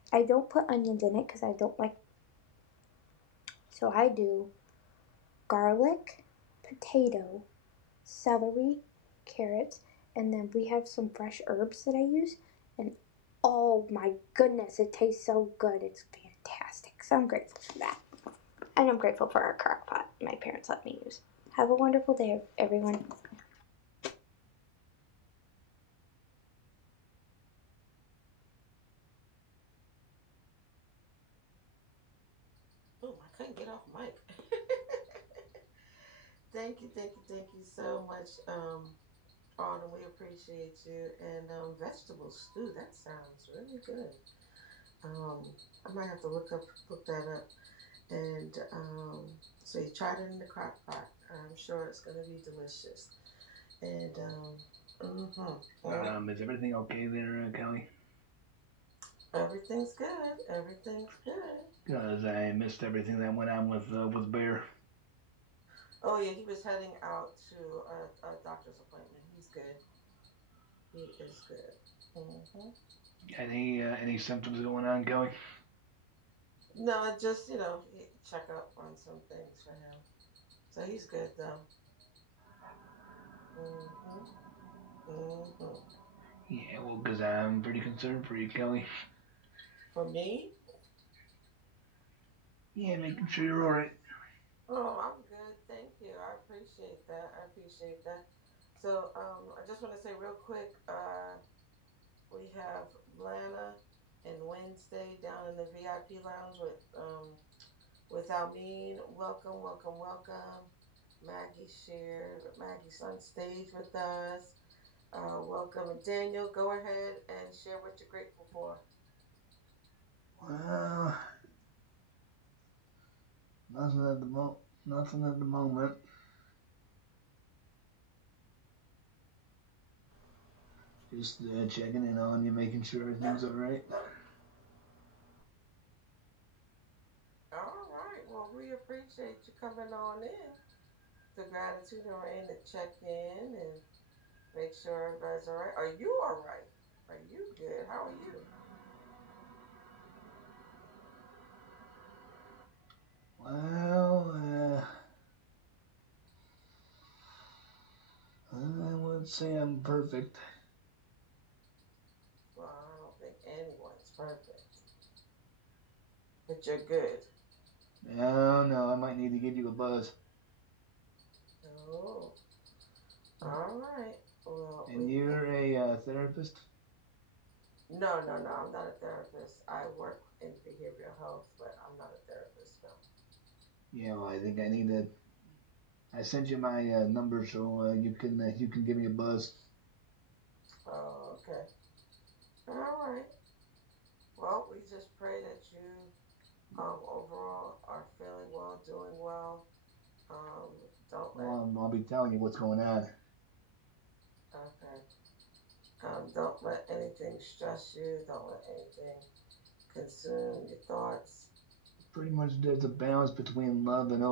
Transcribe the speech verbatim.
I don't put onions in it because I don't like, so I do garlic, potato, celery, carrots, and then we have some fresh herbs that I use, and oh my goodness, it tastes so good. It's fantastic. So I'm grateful for that. And I'm grateful for our crock pot my parents let me use. Have a wonderful day, everyone. Oh, I couldn't get off mic. Thank you, thank you, thank you so much, um, Autumn. We appreciate you. And um, vegetable stew, that sounds really good. Um, I might have to look up, look that up. And um, so you tried it in the crock pot. I'm sure it's going to be delicious. And um, mm-hmm. um, is everything okay there, uh, Kelly? Everything's good. Everything's good. Because I missed everything that went on with uh, with Bear. Oh yeah, he was heading out to a, a doctor's appointment. He's good. He is good. Mm-hmm. Any uh, any symptoms going on, Kelly? No, it just, you know, check up on some things for him. So he's good, though. Mm-hmm. Mm-hmm. Yeah, well, because I'm pretty concerned for you, Kelly. For me? Yeah, making sure you're all right. Oh, I'm good. Thank you. I appreciate that. I appreciate that. So, um, I just want to say real quick, uh, we have Lana and Wednesday down in the V I P lounge with um with Almeen. Welcome, welcome, welcome. Maggie shared. Maggie's on stage with us. Uh, welcome. And Daniel, go ahead and share what you're grateful for. Well, nothing at the mo nothing at the moment. Just uh, checking in on you, making sure everything's all right. All right. Well, we appreciate you coming on in to Gratitude and Rain to check in and make sure everybody's all right. Are you all right? Are you good? How are you? Well, uh, I wouldn't say I'm perfect. Anyone's perfect, but you're good. No, no, I might need to give you a buzz. Oh, all right. Well, and we, you're a uh, therapist? No, no, no. I'm not a therapist. I work in behavioral health, but I'm not a therapist. No. Yeah, well, I think I need to. I sent you my uh, number so uh, you can uh, you can give me a buzz. Oh, okay. All right. Well, we just pray that you um, overall are feeling well, doing well. Um, don't let... Well, I'll be telling you what's going on. Okay. Um, don't let anything stress you. Don't let anything consume your thoughts. Pretty much there's a balance between love and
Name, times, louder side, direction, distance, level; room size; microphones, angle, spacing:
voice 1, 0.1-1.9 3.8-4.5 5.5-6.2 6.6-7.4 8.1-8.8 9.3-9.7 10.2-12.3 12.8-12.9 13.4-15.9 16.4-18.0 18.8-21.2 21.5-23.1 24.0-24.1, left 10 dB, 85° left, 1.1 m, -30 dB
voice 2, 33.0-35.4 35.7-38.9 39.6-54.7 55.0-56.1 59.0-61.7 65.7-69.8 70.9-71.8 72.1-72.7 76.7-80.0 80.7-81.6 83.6-84.3 85.1-85.8 89.5-90.5 91.1-91.3 94.7-98.2 98.8-101.4 102.3-103.8 104.2-107.7 108.1-110.7 111.2-114.4 114.7-118.3 118.5-118.8 137.5-140.6 141.4-143.8 144.5-146.6 147.1-148.4 162.6-164.6 166.5-167.2 171.6-172.3 173.1-175.1 177.9-183.0 184.0-184.1 190.6-191.7 192.7-193.3 194.4-196.1 196.7-199.6 200.3-201.6 204.5-205.0 206.0-209.3 209.9-211.5, right 5 dB, 90° right, 1.5 m, -42 dB
voice 3, 55.9-57.9 61.9-64.7 73.2-75.6 82.5-85.5 86.2-89.1 92.8-94.3 120.4-121.4 123.7-124.5 124.9-126.2 131.1-134.2 148.5-152.7 153.4-155.1 157.0-157.7 158.5-160.6 168.0-170.1 174.9-176.6 183.9-185.1 186.1-189.6 196.7-196.8 201.3-203.2 212.1-214.3, right 7 dB, 60° right, 0.7 m, -34 dB
Dog, 130.1-135.4, right 2 dB, 10° right, 1.0 m, -49 dB
3.6 x 3.2 x 3.1 m
omnidirectional pair, 1.5 m